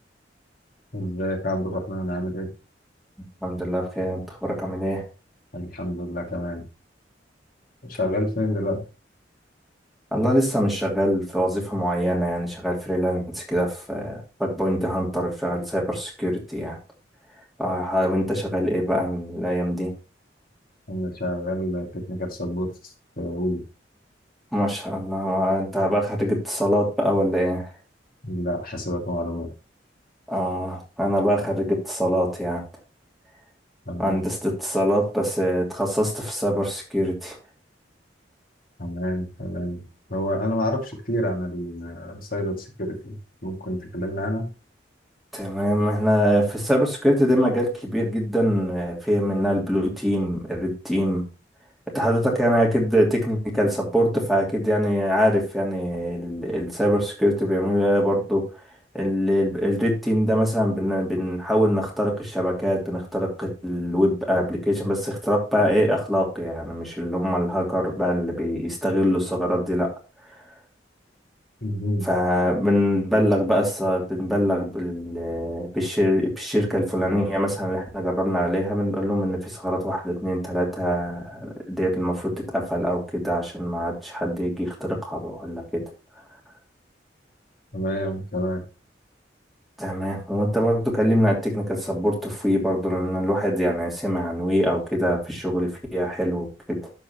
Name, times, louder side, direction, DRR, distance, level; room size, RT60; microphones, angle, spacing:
voice 1, 0.9-2.5 5.5-6.6 7.9-8.8 20.9-22.7 23.2-23.6 28.2-29.5 33.9-34.2 38.8-39.8 40.1-43.2 43.4-44.5 71.6-72.1 87.7-88.6, left 1 dB, 50° left, 2 dB, 2.5 m, -28 dB
voice 2, 3.4-5.1 8.0-8.1 8.7-8.8 10.1-16.8 17.6-19.9 24.5-27.7 30.3-32.6 34.0-37.4 45.3-51.2 51.9-58.5 58.9-69.9 72.0-85.8 89.8-96.9, equal, ahead, -2 dB, 2.8 m, -24 dB
13.0 x 4.8 x 3.1 m, 0.30 s
head